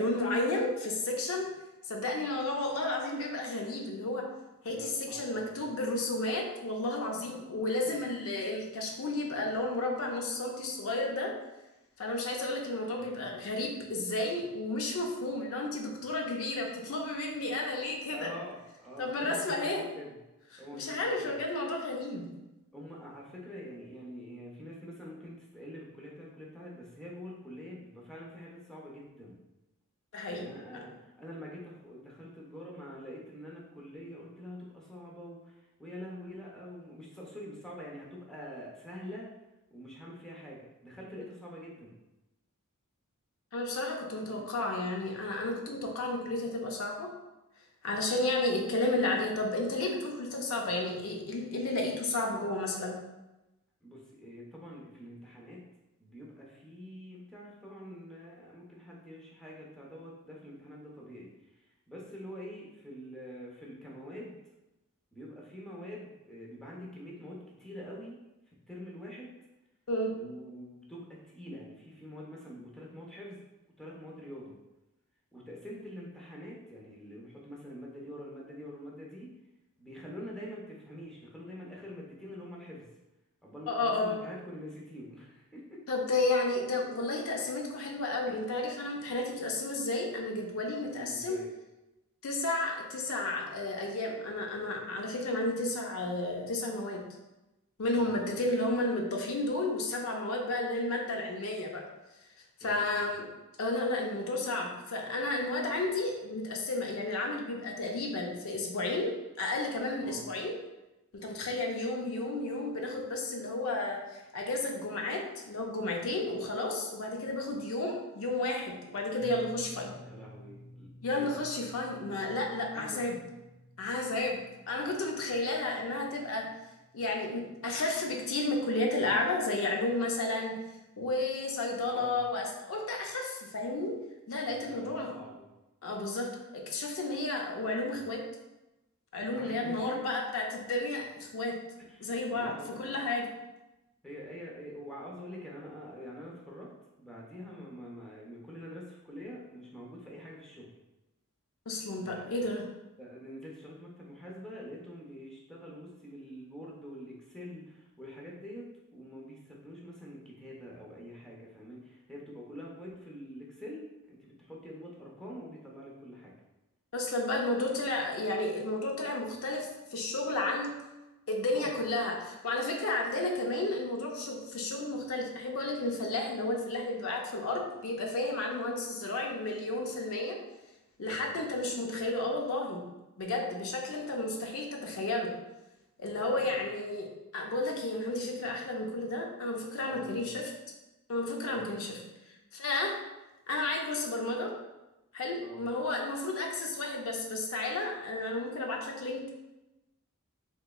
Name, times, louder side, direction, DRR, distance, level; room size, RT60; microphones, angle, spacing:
voice 1, 0.0-1.5 1.9-4.2 4.6-11.3 12.0-18.3 19.0-19.8 20.7-22.3 30.1-30.5 43.5-47.1 47.8-53.0 69.9-70.1 83.7-84.2 85.9-91.4 92.2-97.0 97.8-101.8 102.6-103.3 103.6-110.5 111.1-119.9 121.0-123.2 123.8-124.4 124.7-126.5 126.9-130.5 131.0-133.9 134.3-135.1 135.8-138.2 139.1-141.5 142.0-142.5 142.8-143.3 151.7-152.6 166.9-170.7 171.3-180.4 181.0-182.8 183.2-185.3 186.0-187.1 187.3-190.5 191.1-192.0 192.5-192.9 193.5-194.5 195.1-199.3, left 2 dB, 70° left, 1 dB, 0.5 m, -32 dB
voice 2, 4.6-5.7 13.0-13.3 18.1-20.2 20.6-21.4 22.7-29.4 30.3-39.3 39.7-42.0 44.2-44.4 53.8-55.6 56.0-64.4 65.1-68.2 68.5-69.3 70.1-73.4 73.8-74.6 75.3-79.3 79.8-82.9 83.4-85.8 88.3-88.4 91.0-91.5 97.9-98.4 102.6-103.0 110.0-110.3 120.0-121.4 122.7-123.0 131.9-132.2 134.5-135.5 139.3-140.0 141.9-142.8 144.0-146.7 147.0-150.7 151.9-152.5 153.0-158.7 158.9-166.3 171.5-171.8 181.0-181.4 186.3-186.6 189.8-190.3 191.4-191.7 195.4-195.6, equal, 5° left, -4 dB, 0.5 m, -46 dB
sound 1, 119.2-129.1, left 1 dB, 55° right, 0.5 m, -55 dB
3.3 x 3.0 x 2.3 m, 0.99 s
head